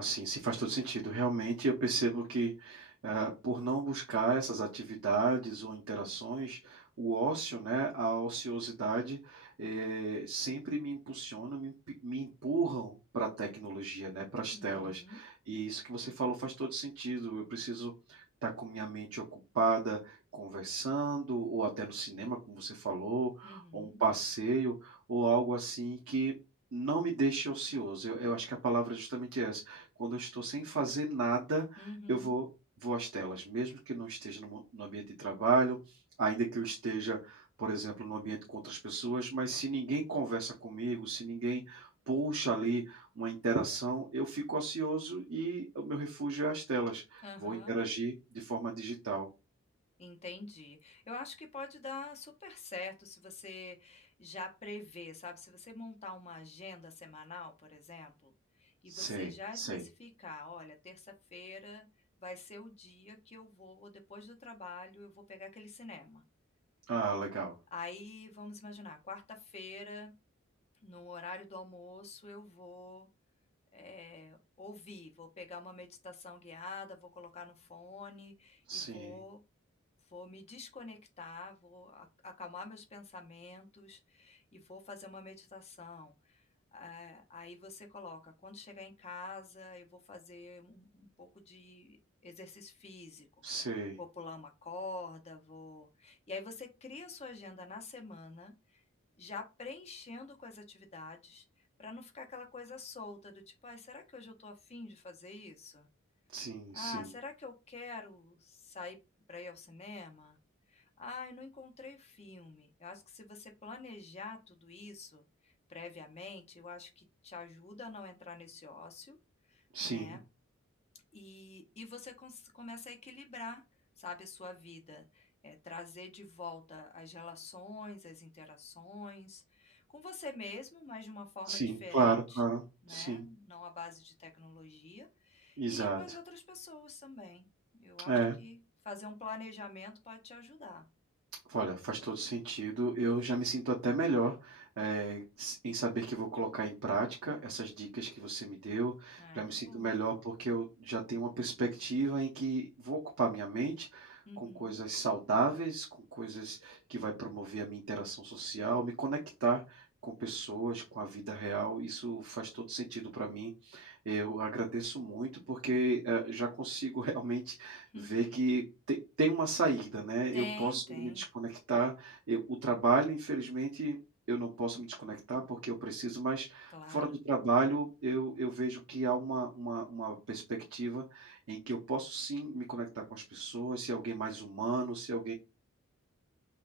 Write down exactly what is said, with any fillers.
Sim, sim, faz todo sentido. Realmente eu percebo que, ah, por não buscar essas atividades ou interações, o ócio, né, a ociosidade, eh, sempre me impulsiona, me imp me empurram para a tecnologia, né, para as telas. Uhum. E isso que você falou faz todo sentido. Eu preciso estar com minha mente ocupada conversando, ou até no cinema, como você falou, ou um Uhum. passeio, ou algo assim que não me deixe ocioso. Eu eu acho que a palavra é justamente essa. Quando eu estou sem fazer nada, eu Uhum. vou vou às telas, mesmo que não esteja no mo no ambiente de trabalho, ainda que eu esteja, por exemplo, no ambiente com outras pessoas, mas se ninguém conversa comigo, se ninguém puxa ali uma interação, eu fico ocioso e o meu refúgio é as telas. Vou Aham. interagir de forma digital. Entendi. Eu acho que pode dar super certo se você já prevê, sabe, se você montar uma agenda semanal, por exemplo, e você Sei, já sei. especificar: "Olha, terça-feira vai ser o dia que eu vou depois do trabalho, eu vou pegar aquele cinema". Ah, legal. Aí, vamos imaginar, quarta-feira, no horário do almoço, eu vou, eh, ouvir, vou pegar uma meditação guiada, vou colocar no fone e Sim, vou Vou me desconectar, vou a acalmar meus pensamentos e vou fazer uma meditação. Eh, aí você coloca: "Quando chegar em casa, eu vou fazer um um pouco de exercício físico, sei. vou pular uma corda, vou". E aí você cria a sua agenda na semana, já preenchendo com as atividades, para não ficar aquela coisa solta do tipo: "Ai, será que hoje eu estou afim de fazer isso? Sim, Ah, sim. será que eu quero sair para ir ao cinema? Ai, não encontrei filme". Eu acho que se você planejar tudo isso previamente, eu acho que te ajuda a não entrar nesse ócio, né, Sim, e e você cons começa a equilibrar, sabe, a sua vida, eh, trazer de volta as relações, as interações, com você mesmo, mas de uma forma sim, claro, diferente, claro. né, Sim, não à base de tecnologia, e com as exato. outras pessoas também. Eu acho É. que fazer um planejamento pode te ajudar. Olha, faz todo sentido. Eu já me sinto até melhor, eh, s em saber que vou colocar em prática essas dicas que você me deu. Já Ah, me que sinto bom. melhor, porque eu já tenho uma perspectiva em que vou ocupar minha mente com Uhum, coisas saudáveis, com coisas que vai promover a minha interação social, me conectar com pessoas, com a vida real. Isso faz todo sentido para mim. Eu agradeço muito, porque, eh, já consigo realmente ver uhum. que te tem uma saída, né, eu Tem, posso me tem. desconectar, eu o trabalho, infelizmente, eu não posso me desconectar, porque eu preciso, mas fora Claro. do trabalho, eu eu vejo que há uma uma uma perspectiva em que eu posso sim me conectar com as pessoas, ser alguém mais humano, ser alguém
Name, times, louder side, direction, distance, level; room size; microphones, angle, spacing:
voice 1, 0.0-11.7 12.0-26.3 26.7-32.4 32.8-49.3 58.9-59.8 66.9-67.5 78.7-79.2 93.4-94.0 106.3-107.1 119.7-120.2 131.5-132.6 132.9-133.3 135.6-136.0 138.1-138.4 141.5-155.9 156.1-174.0 174.3-185.3, right 3 dB, 90° right, 0.7 m, -34 dB
voice 2, 14.5-15.2 23.4-24.0 31.8-32.4 47.2-47.8 50.0-58.3 58.6-61.9 62.2-66.2 67.7-70.1 70.8-73.1 73.7-79.4 80.1-86.4 86.7-92.0 92.2-93.5 94.0-98.8 99.2-101.4 101.8-105.9 106.7-109.0 109.3-110.4 110.7-119.2 119.5-120.2 121.1-123.6 124.0-132.4 132.8-137.5 137.8-140.8 149.2-149.9 154.3-154.8 167.9-168.2 170.3-171.2 176.7-177.1, left 3 dB, 30° left, 0.7 m, -47 dB
5.4 x 2.2 x 2.5 m
head